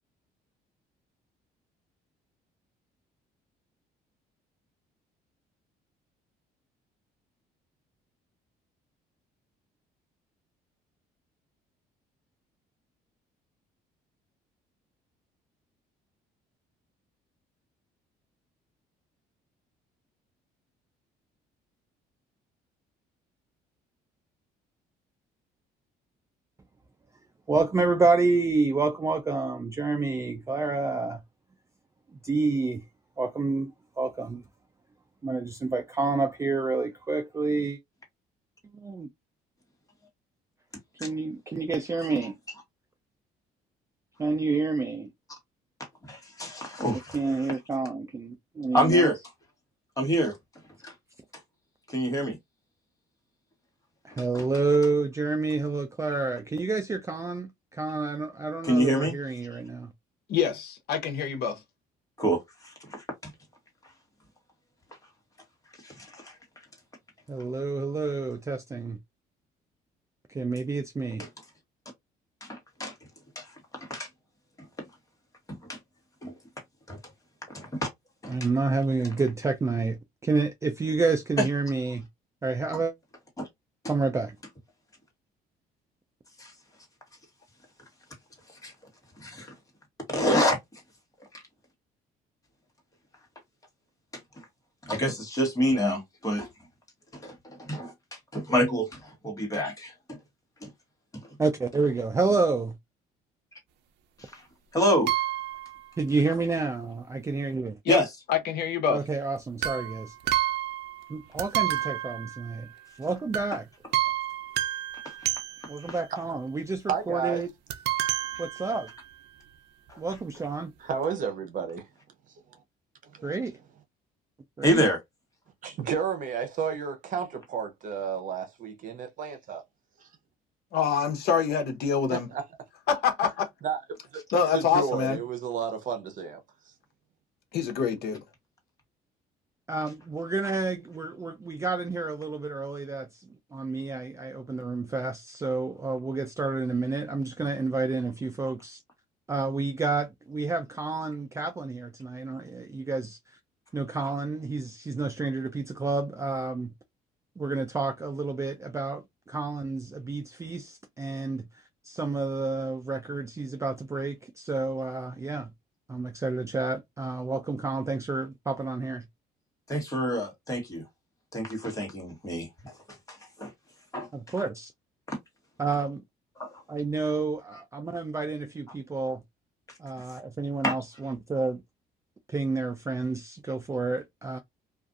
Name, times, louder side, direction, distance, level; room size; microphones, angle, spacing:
voice 1, 27.5-31.2 32.2-32.8 33.2-34.4 35.2-37.8 38.7-39.1 40.9-42.3 44.2-45.1 47.1-49.1 54.0-59.9 67.3-68.9 70.3-71.2 78.3-82.1 82.4-82.9 83.9-84.4 101.4-102.8 106.0-107.8 108.9-110.1 111.1-112.7 113.0-113.7 115.7-117.5 118.4-118.9 120.0-120.7 123.2-123.5 124.6-124.9 139.7-148.8 149.3-153.2 153.7-156.7 157.4-161.5 161.8-165.5 165.9-169.0 174.1-174.7 175.6-176.0 176.7-179.2 179.8-181.6 182.3-184.4, right 3 dB, 15° right, 0.4 m, -29 dB
voice 2, 46.1-47.5 48.7-49.2 50.0-50.4 50.8-50.9 51.9-52.4 54.3-54.4 58.6-59.1 62.2-63.3 65.8-66.4 71.2-71.3 72.4-72.9 73.3-73.5 73.8-74.1 74.6-74.7 75.5-75.8 76.2-76.3 76.9-77.0 77.5-77.9 78.2-78.4 81.4-81.5 83.4-83.5 86.4-86.5 88.6-88.7 89.2-89.5 90.1-90.6 91.3-91.4 94.8-96.5 97.1-100.2 100.6-100.7 101.1-101.3 104.2-104.4 104.7-105.1 107.9-108.1 115.0-115.3 115.8-116.0 124.6-125.0 169.7-170.8 171.3-172.8 173.1-173.5 173.9-174.1 175.1-175.2 176.4-176.6 180.6-180.7, equal, 20° left, 1.3 m, -27 dB
voice 3, 60.3-61.6 107.9-108.0 108.3-109.0 130.7-132.3 132.9-133.5 134.3-135.2 137.5-138.2, left 7 dB, 70° left, 0.7 m, -25 dB
sound 1, 105.1-105.8 109.6-111.1 111.4-112.9 113.3-113.6 113.9-115.9 117.7-119.2 119.9-120.0 120.1-120.2, right 13 dB, 80° right, 0.4 m, -30 dB
voice 4, 116.9-117.4 120.8-121.8 122.5-122.6 123.1-123.3 125.6-129.6 130.0-130.1 132.1-132.4 133.6-133.8 134.1-134.2 134.5-136.4, right 7 dB, 50° right, 0.8 m, -31 dB
2.4 x 2.4 x 2.4 m
cardioid pair, 110°, 17 cm